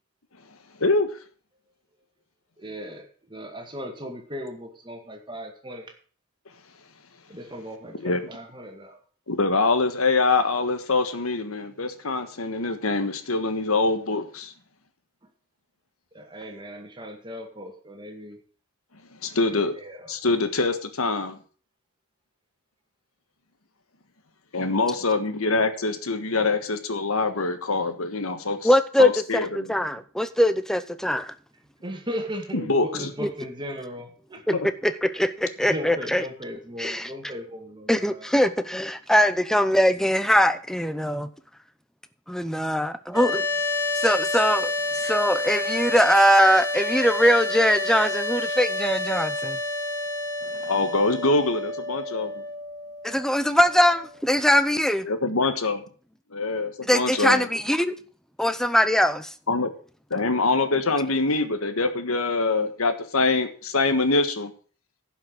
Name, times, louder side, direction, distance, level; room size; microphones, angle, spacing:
voice 1, 2.6-5.9 7.3-9.0 16.1-18.4 19.5-20.1 31.8-34.6 35.6-38.3, equal, 20° right, 2.1 m, -37 dB
voice 2, 9.3-14.5 19.2-19.7 20.1-21.4 24.5-28.7 29.0-29.9 32.5-33.1 34.5-34.7 50.5-52.3 55.0-55.8 56.3-57.5 59.5-59.7 60.1-64.5, left 3 dB, 85° left, 1.5 m, -24 dB
voice 3, 28.6-31.3 33.2-33.3 34.5-34.6 34.8-36.2 36.8-37.1 37.9-41.3 42.3-43.4 43.9-49.6 53.0-55.1 56.8-57.9 58.4-59.3, equal, ahead, 0.6 m, -22 dB
sound 1, 43.1-54.2, left 2 dB, 20° left, 2.0 m, -29 dB
11.0 x 6.0 x 7.5 m
head